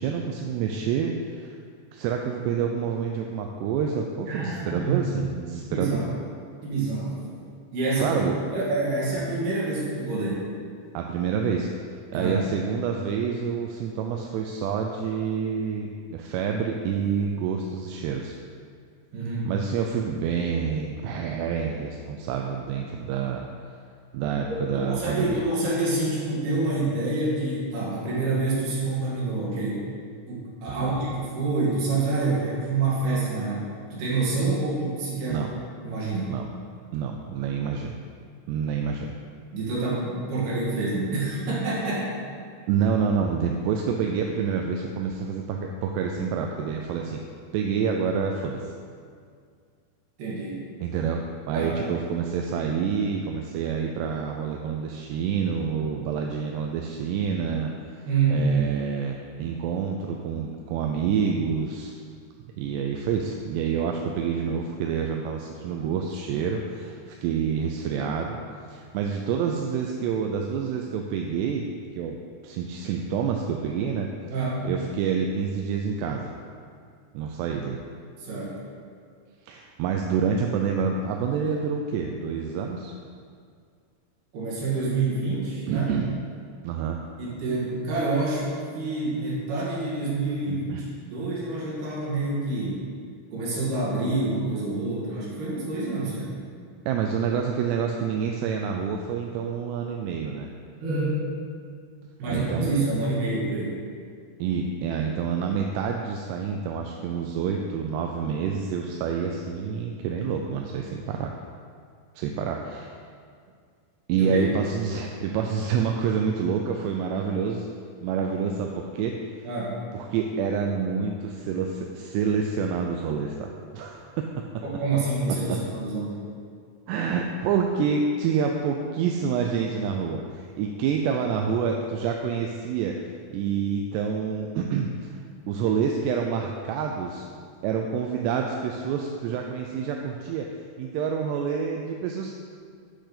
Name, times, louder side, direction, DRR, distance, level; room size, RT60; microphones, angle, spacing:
voice 1, 0.0-1.5 1.9-6.0 8.0-8.4 10.9-11.7 12.1-18.4 19.5-23.5 24.1-25.4 30.7-30.9 35.3-35.5 36.3-36.4 36.9-37.9 38.5-39.1 42.7-47.2 47.5-48.7 50.8-51.2 51.5-61.9 62.6-68.4 68.7-71.7 72.0-72.2 72.4-74.1 74.6-76.3 77.1-77.8 79.5-82.9 85.7-86.1 86.6-87.0 90.5-90.8 96.9-100.5 102.3-102.7 104.4-111.3 112.2-112.9 114.1-117.7 118.0-119.2 119.9-124.3 125.3-125.6 126.9-132.9 133.3-135.2 135.5-137.3 137.6-140.5 140.8-142.4, right 6 dB, 85° right, 2 dB, 2.7 m, -27 dB
voice 2, 4.3-5.1 5.7-6.1 6.6-7.3 7.7-8.2 8.5-10.4 12.1-12.4 19.1-19.5 24.5-24.6 24.8-29.8 30.3-35.4 35.8-36.3 39.5-42.1 50.2-50.6 51.5-51.8 58.1-58.5 74.3-74.6 78.2-78.5 84.3-85.9 87.2-90.6 91.0-92.8 93.3-96.4 100.8-101.3 102.2-103.7 114.2-114.5 119.5-119.8 124.6-126.2, right 3 dB, 70° right, -6 dB, 4.1 m, -27 dB
8.2 x 6.4 x 6.6 m, 2.1 s
omnidirectional pair, 4.8 m